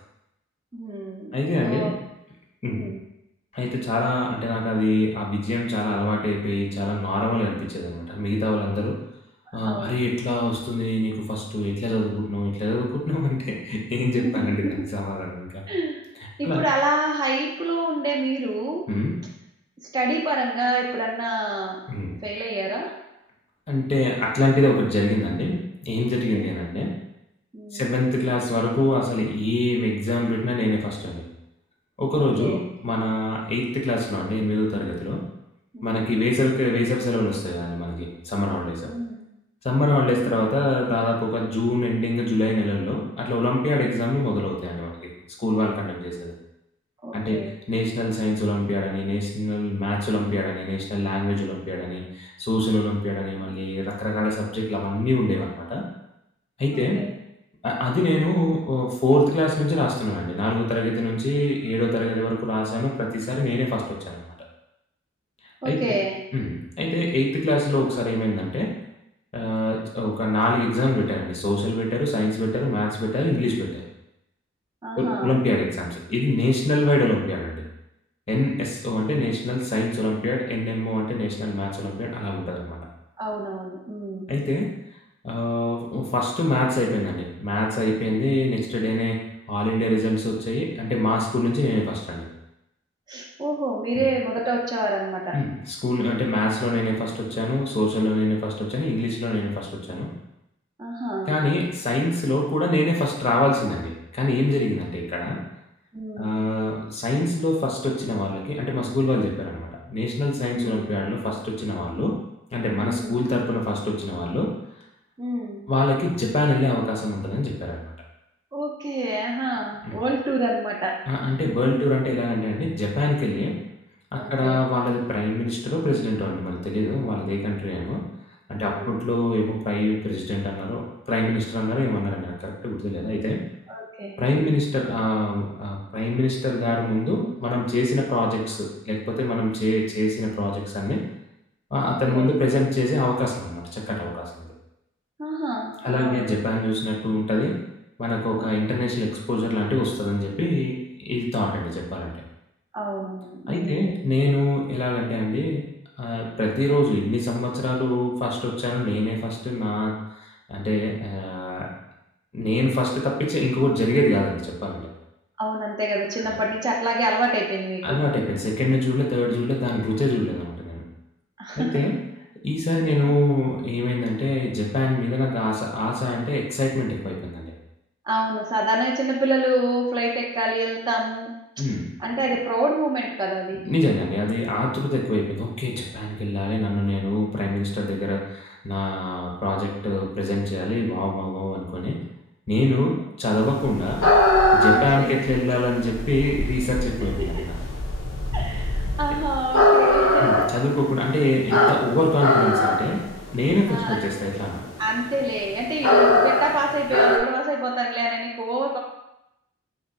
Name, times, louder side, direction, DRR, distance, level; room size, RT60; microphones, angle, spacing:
voice 1, 0.7-2.0 2.7-3.0 9.5-10.0 14.2-14.9 15.7-16.1 16.4-18.8 19.9-21.8 22.2-23.0 26.3-26.4 27.5-27.9 32.2-32.6 35.7-36.1 38.8-39.2 40.2-40.5 43.8-44.1 47.0-47.6 56.7-57.1 65.6-66.2 74.8-75.4 83.2-84.3 93.1-95.4 100.8-101.4 105.9-106.3 110.4-110.9 112.8-113.1 115.2-115.6 118.5-121.0 121.7-121.8 124.2-124.6 128.6-129.0 133.7-134.6 141.8-142.3 145.2-146.4 148.4-148.5 152.7-153.9 165.4-168.0 171.4-171.9 172.8-173.1 178.0-181.4 182.0-183.7 192.7-193.0 194.7-195.1 197.2-197.4 198.3-200.5 203.7-204.0 204.8-208.8, right 1 dB, 20° right, 0 dB, 0.4 m, -27 dB
voice 2, 1.3-1.9 2.6-2.9 3.5-8.9 9.5-15.6 16.4-16.6 18.9-19.2 21.9-22.1 23.7-27.0 27.7-31.2 32.0-35.2 35.8-38.9 39.6-45.1 45.4-46.3 47.1-55.8 56.6-57.0 57.6-64.3 65.6-65.9 66.3-68.8 69.3-73.8 75.0-77.6 78.3-82.9 84.3-84.7 85.2-89.2 89.5-92.3 94.0-94.1 95.3-100.1 101.3-105.4 106.2-112.1 112.5-114.5 115.7-117.9 119.8-120.0 121.1-123.6 124.1-128.1 128.5-133.4 134.2-141.0 141.7-144.5 145.8-147.7 148.0-152.1 153.5-155.6 156.0-161.7 162.3-164.8 167.8-170.8 171.6-172.0 172.4-177.5 181.6-181.9 183.6-192.0 192.5-194.0 194.5-197.5 199.1-199.2 200.2-203.1 203.3-204.6, left 1 dB, 30° left, 0 dB, 0.6 m, -24 dB
sound 1, 193.5-207.2, left 1 dB, 80° left, 0.5 m, -20 dB
2.9 x 2.7 x 4.2 m, 0.86 s
head